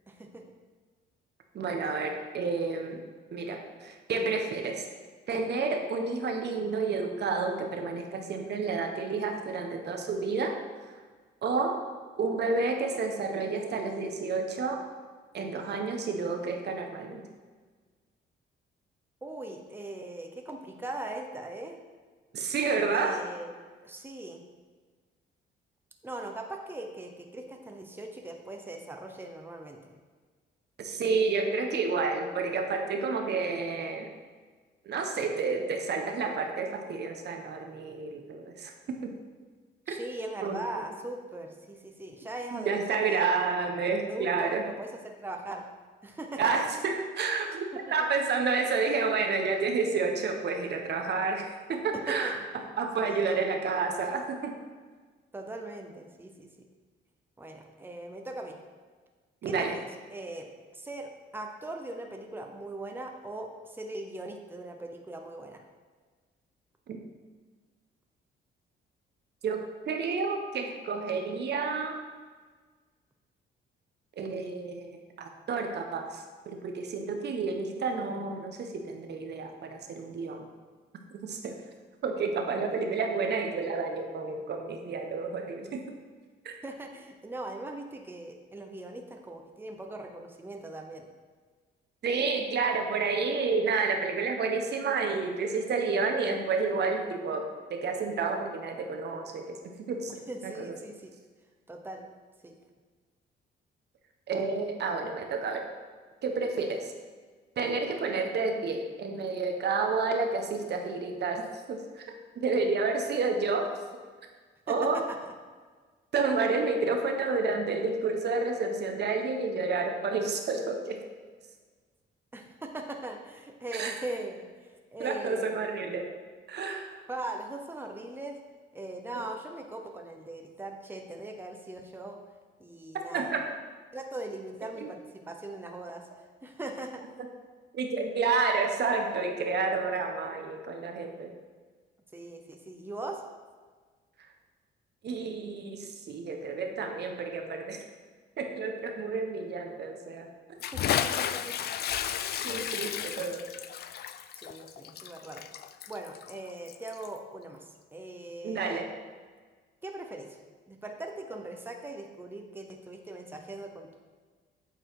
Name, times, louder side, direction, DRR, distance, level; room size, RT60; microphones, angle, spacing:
voice 1, 0.1-0.4 19.2-21.7 22.9-24.4 26.0-29.9 39.9-43.3 44.1-45.7 46.0-46.7 52.1-52.7 53.0-53.5 55.3-56.5 57.4-58.6 59.4-59.8 60.1-60.5 60.7-65.6 86.6-91.1 100.1-101.1 101.7-102.1 102.4-102.6 114.7-115.2 122.3-125.7 127.1-128.4 128.7-132.2 132.6-133.3 133.9-136.1 136.4-137.0 142.1-143.2 150.7-152.1 152.4-152.7 154.4-155.4 155.9-158.8 159.8-160.4 160.7-164.0, right 2 dB, 10° right, 3 dB, 0.8 m, -40 dB
voice 2, 1.5-3.0 3.3-4.9 5.3-10.5 11.4-11.8 12.2-14.8 15.3-17.2 22.3-23.2 30.8-34.1 34.8-38.7 39.0-39.1 40.4-40.6 42.5-44.6 46.4-52.3 52.8-54.5 59.4-59.8 66.9-67.0 69.4-69.6 69.9-72.0 74.2-80.5 81.2-81.6 82.0-85.8 86.4-86.5 92.0-97.4 97.7-100.7 104.3-105.7 106.2-106.9 107.6-112.1 112.4-113.7 114.7-115.0 116.1-121.0 123.7-123.9 125.0-126.1 126.5-127.0 133.1-133.4 134.8-134.9 137.7-141.3 145.0-147.8 148.4-150.3 152.4-153.4 158.4-158.9, right 4 dB, 60° right, 4 dB, 1.1 m, -30 dB
Bathtub (filling or washing) / Splash splatter, 150.6-157.2, left 9 dB, 55° left, 0.4 m, -33 dB
8.1 x 4.1 x 4.8 m, 1.5 s
cardioid pair, 90°, 20 cm